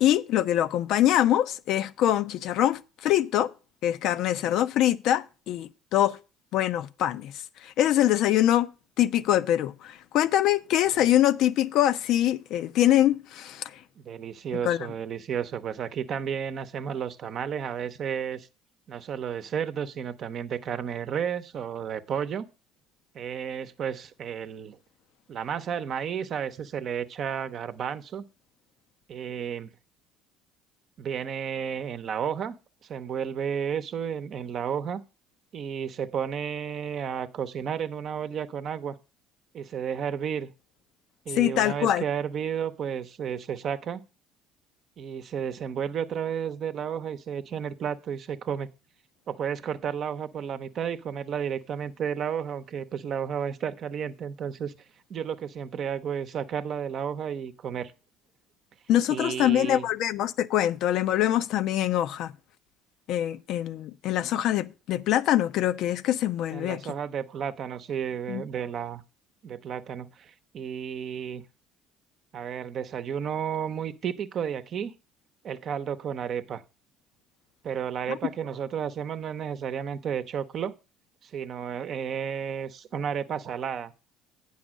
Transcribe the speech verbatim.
Y lo que lo acompañamos es con chicharrón frito, que es carne de cerdo frita, y dos buenos panes. Ese es el desayuno típico de Perú. Cuéntame, ¿qué desayuno típico así eh, tienen en Delicioso, Colombia? delicioso. Pues aquí también hacemos los tamales, a veces no solo de cerdo, sino también de carne de res o de pollo. Es pues el, la masa del maíz, a veces se le echa garbanzo. eh, Viene en la hoja, se envuelve eso en, en la hoja y se pone a cocinar en una olla con agua y se deja hervir. Sí, Y una tal vez que cual. ha hervido, pues eh, se saca y se desenvuelve otra vez de la hoja y se echa en el plato y se come. O puedes cortar la hoja por la mitad y comerla directamente de la hoja, aunque pues la hoja va a estar caliente. Entonces yo lo que siempre hago es sacarla de la hoja y comer. Nosotros también le Y envolvemos, te cuento, le envolvemos también en hoja. En, en- en las hojas de, de plátano creo que es que se en envuelve las aquí. hojas de plátano, sí, de, de la de plátano. Y a ver, desayuno muy típico de aquí, el caldo con arepa. Pero la arepa que nosotros hacemos no es necesariamente de choclo, sino es una arepa salada.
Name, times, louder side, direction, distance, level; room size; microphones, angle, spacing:
voice 1, 0.0-3.5 3.8-6.2 6.5-7.3 7.6-8.7 9.0-13.8 14.5-14.8 41.3-42.0 58.9-62.3 63.1-66.8 68.3-68.4 78.1-78.2, left 12 dB, 65° left, 0.5 m, -24 dB
voice 2, 14.0-18.5 18.9-22.5 23.1-24.8 25.3-28.2 29.1-29.7 31.0-32.6 32.8-35.0 35.5-38.9 39.5-40.5 41.3-44.0 45.0-48.7 49.3-54.7 55.1-57.9 59.1-59.9 66.5-69.0 69.4-71.4 72.3-74.9 75.4-76.6 77.6-80.7 81.2-83.9, right 8 dB, 55° right, 0.8 m, -32 dB
8.8 x 5.6 x 6.2 m
hypercardioid pair, 70°, 0 cm